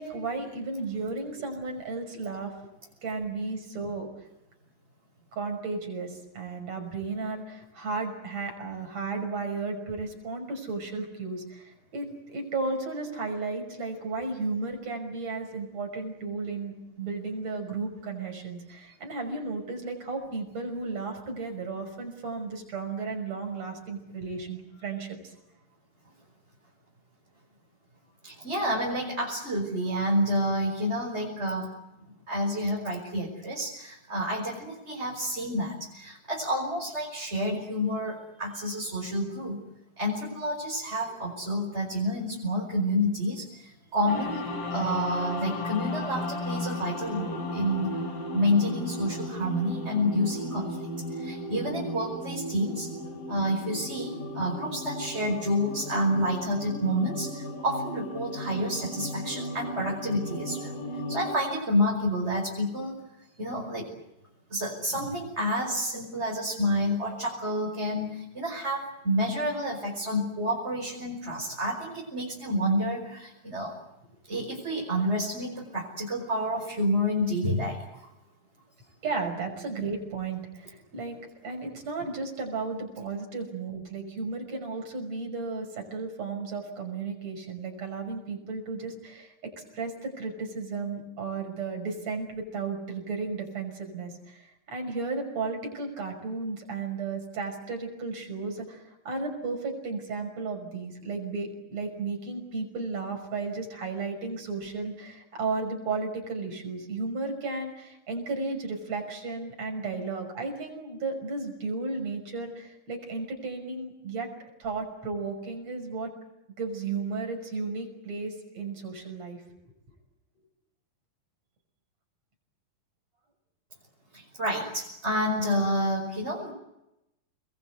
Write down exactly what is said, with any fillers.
why even hearing someone else laugh can be so contagious, and our brain are hard ha- uh, hardwired to respond to social cues. It it also just highlights like why humor can be as important tool in building the group cohesions. And have you noticed like how people who laugh together often form the stronger and long lasting relation friendships? Yeah, I mean, like, absolutely. And, uh, you know, like, uh, as you have rightly addressed, uh, I definitely have seen that. It's almost like shared humor acts as a social glue. Anthropologists have observed that, you know, in small communities, common, uh, like, communal laughter plays a vital role in maintaining social harmony and reducing conflict. Even in workplace teams, uh, if you see uh, groups that share jokes and lighthearted moments often report higher satisfaction and productivity as well. So I find it remarkable that people, you know, like so something as simple as a smile or chuckle can, you know, have measurable effects on cooperation and trust. I think it makes me wonder, you know, i- if we underestimate the practical power of humor in daily life. Yeah, that's a great point. Like, and it's not just about the positive moods. Like, humor can also be the subtle forms of communication, like allowing people to just express the criticism or the dissent without triggering defensiveness. And here, the political cartoons and the satirical shows are the perfect example of these, like, ba- like making people laugh while just highlighting social or the political issues. Humor can encourage reflection and dialogue. I think the this dual nature, like entertaining yet thought provoking, is what gives humor its unique place in social life. Right. And, uh, you know,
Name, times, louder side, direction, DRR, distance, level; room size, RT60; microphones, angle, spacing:
voice 1, 0.0-2.5 3.0-4.1 5.3-25.3 79.0-81.2 81.4-114.3 114.6-116.1 116.6-119.7, right 4 dB, 50° right, 3 dB, 7.0 m, -34 dB
voice 2, 28.2-31.7 32.3-39.6 40.0-44.5 44.7-47.9 48.3-50.8 51.1-52.9 53.3-60.8 61.1-63.0 63.4-63.9 64.5-73.8 74.3-78.1 124.1-126.5, equal, 20° right, -3 dB, 5.5 m, -29 dB
sound 1, 44.1-61.4, left 1 dB, 80° left, 5.8 m, -35 dB
28.5 x 22.0 x 8.1 m, 0.89 s
omnidirectional pair, 3.9 m